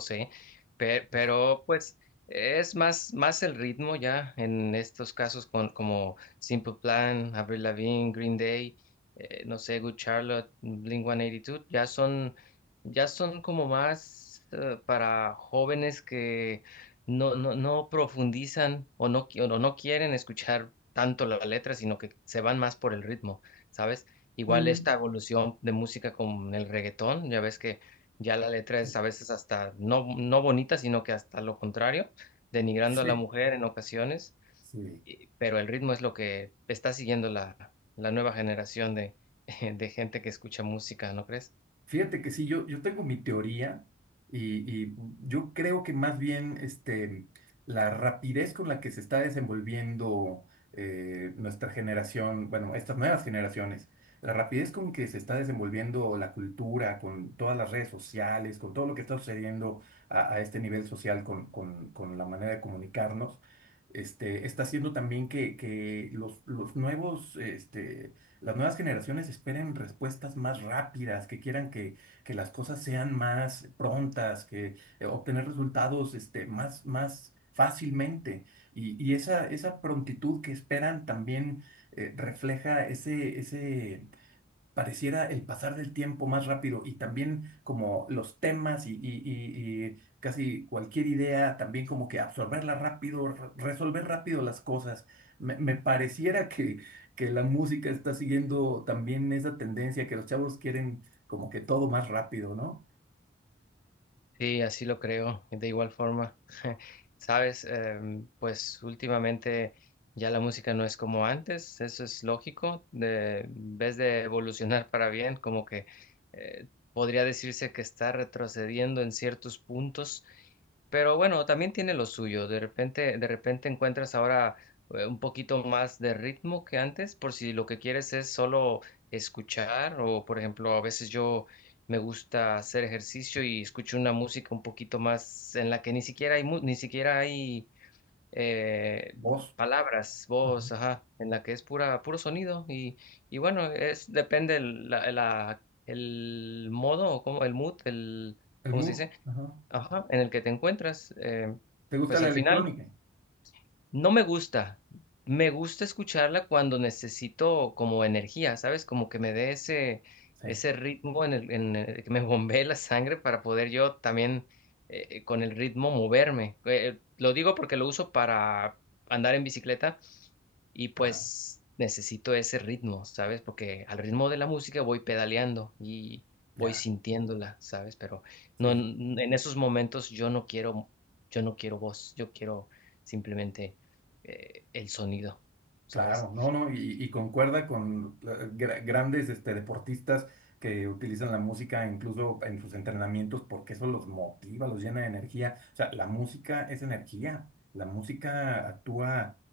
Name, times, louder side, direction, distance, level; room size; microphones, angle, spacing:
voice 1, 0.0-1.9 2.3-8.7 9.2-12.3 12.8-20.7 21.0-23.4 23.8-24.0 24.4-27.9 28.2-32.3 32.5-34.3 35.1-37.5 38.0-39.1 39.5-41.5 104.4-107.0 107.3-109.7 110.2-116.1 116.3-116.7 117.0-120.2 120.9-124.6 124.9-131.6 131.9-137.6 138.3-139.3 139.6-145.6 145.9-148.3 148.7-149.1 149.7-151.6 152.1-152.7 153.9-154.7 155.3-160.2 160.5-164.4 164.9-168.7 169.1-170.2 170.8-171.5 171.8-176.2 176.6-180.8 181.3-182.6 183.1-183.7 184.3-184.5 184.7-185.3 185.9-186.1, left 4 dB, 45° left, 0.5 m, -30 dB
voice 2, 24.5-24.9 28.8-28.9 32.9-33.2 34.7-35.0 41.9-43.8 44.3-47.3 47.7-50.5 50.7-53.9 54.2-63.4 63.9-68.1 68.4-77.2 77.6-78.4 78.8-84.1 84.8-95.0 95.4-101.0 101.3-102.8 139.2-139.5 140.4-140.5 148.6-149.6 151.9-152.9 160.4-160.6 171.0-171.2 176.6-176.8 178.6-178.8 185.9-190.3 190.6-197.5 197.7-199.3, right 1 dB, 45° right, 0.8 m, -32 dB
8.3 x 3.5 x 3.4 m
head